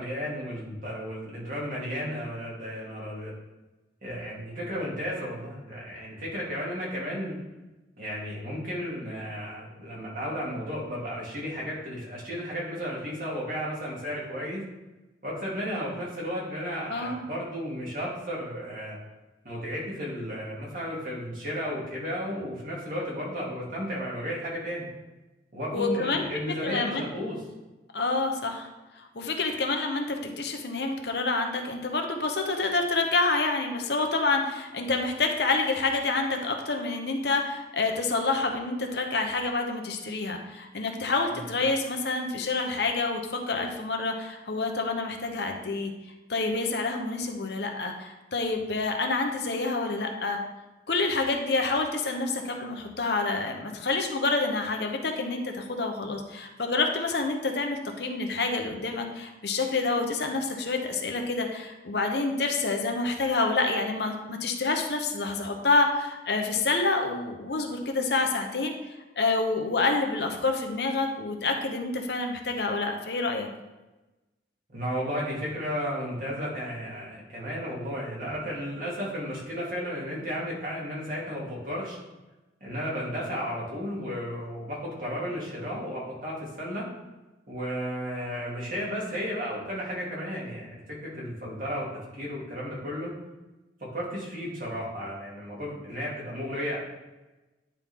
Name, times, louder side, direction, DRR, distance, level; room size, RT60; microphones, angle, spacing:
voice 1, 0.0-3.3 4.0-7.4 8.0-14.6 15.2-19.0 19.4-24.9 25.5-27.4 41.3-41.4 74.7-82.0 82.6-86.9 87.5-91.9 92.1-93.1 93.9-96.8, equal, 50° right, -5 dB, 2.6 m, -33 dB
voice 2, 16.9-17.2 25.7-26.2 26.6-27.0 27.9-28.7 29.0-43.2 43.5-45.9 46.3-50.4 50.9-68.7 69.2-73.5, left 3 dB, 65° left, 3 dB, 0.9 m, -28 dB
10.0 x 4.4 x 3.6 m, 1.1 s
head